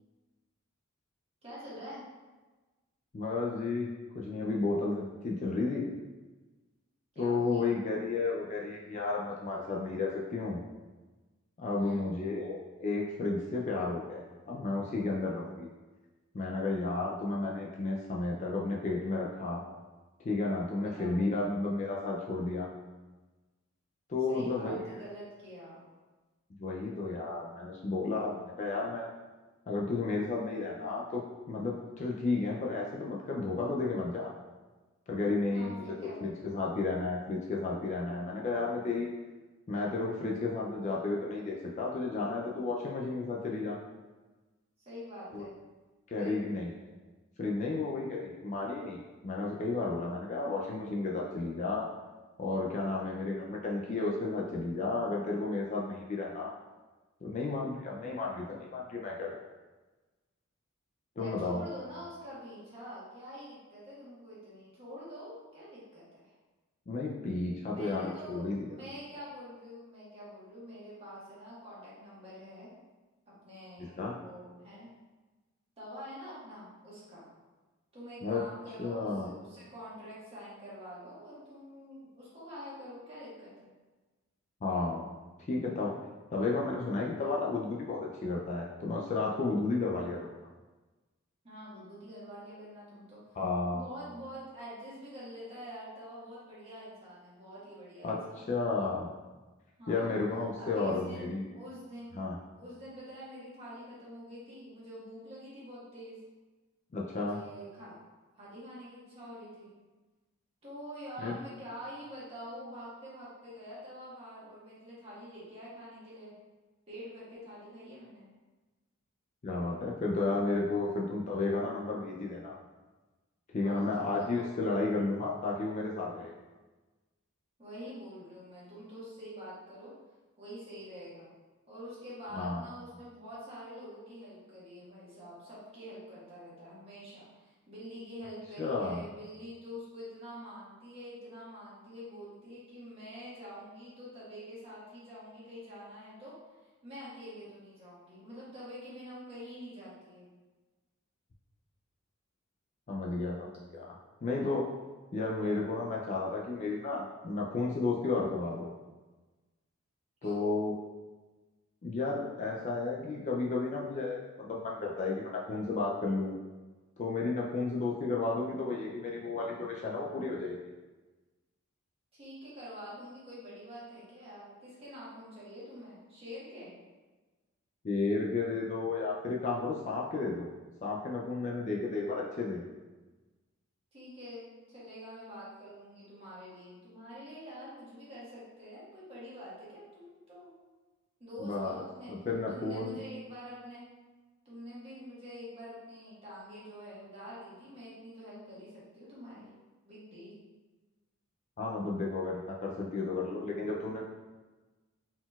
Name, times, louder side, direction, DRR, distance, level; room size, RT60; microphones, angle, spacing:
voice 1, 1.4-2.0 7.1-7.7 11.8-12.1 20.8-21.4 24.3-25.9 35.5-36.4 44.8-45.5 46.2-46.4 61.2-66.3 67.7-72.7 73.3-74.9 75.8-77.3 77.9-83.7 91.4-93.2 93.7-98.6 99.8-100.2 100.6-102.1 102.6-106.2 107.0-108.0 108.3-109.7 110.6-116.3 116.9-118.3 123.6-124.5 127.6-129.9 130.4-131.3 131.7-146.3 146.8-150.3 160.2-160.5 172.1-176.7 183.9-190.5 191.2-192.1 192.5-193.9 194.4-199.5 199.8-200.4, equal, 30° right, -9 dB, 1.4 m, -46 dB
voice 2, 3.1-3.9 4.1-5.8 7.2-10.6 11.6-15.7 16.3-19.6 20.2-22.7 24.1-24.8 26.6-29.1 29.7-31.2 31.5-34.3 35.1-35.9 36.2-39.1 39.7-43.8 45.3-45.4 46.1-46.7 47.4-51.9 52.4-56.5 57.2-59.3 61.2-61.6 66.9-68.7 74.0-74.1 78.2-78.4 78.8-79.3 84.6-85.1 85.5-86.0 86.3-90.3 93.3-93.8 98.0-99.1 99.9-101.4 102.1-102.4 106.9-107.4 111.2-111.4 119.4-122.5 123.5-126.3 132.3-132.6 138.6-139.0 152.9-154.0 154.2-154.6 155.1-158.7 160.2-160.7 161.8-166.3 167.0-170.6 177.8-180.5 180.8-182.6 191.4-191.8 192.1-193.0 201.6-204.0, left 3 dB, 35° left, -2 dB, 0.3 m, -32 dB
4.0 x 3.9 x 2.3 m, 1.2 s
head